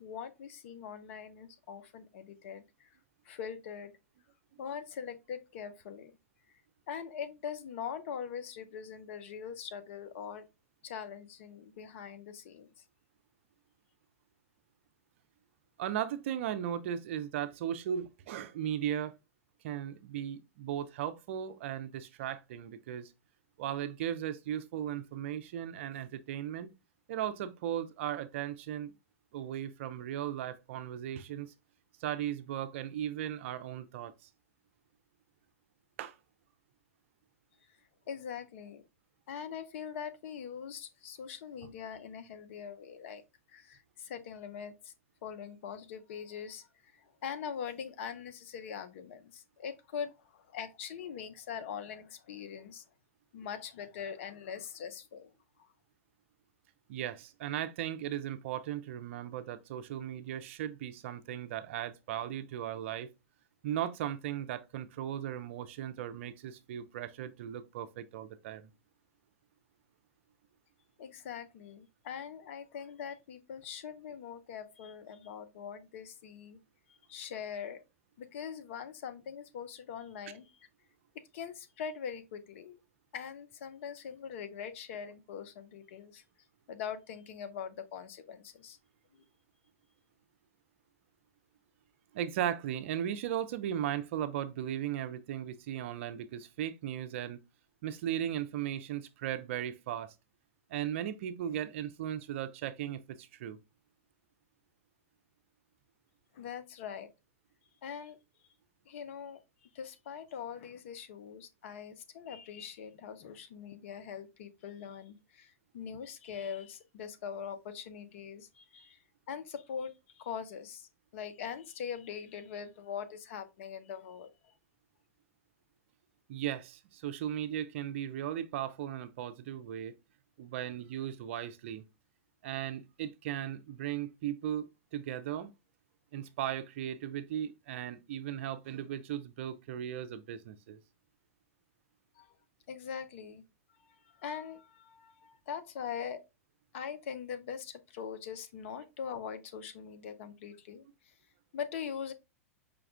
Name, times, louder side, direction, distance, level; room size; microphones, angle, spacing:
voice 1, 0.0-2.9 3.2-3.9 4.6-6.1 6.9-10.5 10.8-12.8 38.1-38.8 39.3-43.2 43.5-44.9 45.2-52.8 53.3-55.3 55.6-55.7 71.0-76.6 77.1-77.8 78.2-80.5 81.3-82.8 83.1-86.2 86.7-88.8 89.1-89.2 106.3-107.1 107.8-108.2 108.9-109.4 109.7-119.0 119.3-124.3 142.2-142.3 142.7-143.4 144.0-146.2 146.7-151.1 151.5-152.1, left 7 dB, 60° left, 0.7 m, -42 dB
voice 2, 15.8-19.1 19.6-23.1 23.6-26.7 27.1-28.9 29.3-31.5 32.0-34.1 36.0-36.2 56.9-63.1 63.6-68.7 92.1-97.4 97.8-100.1 100.7-103.6 126.3-130.0 130.4-131.8 132.4-135.5 136.1-140.8, right 10 dB, 55° right, 0.5 m, -37 dB
5.1 x 2.3 x 3.4 m
hypercardioid pair, 105°, 8 cm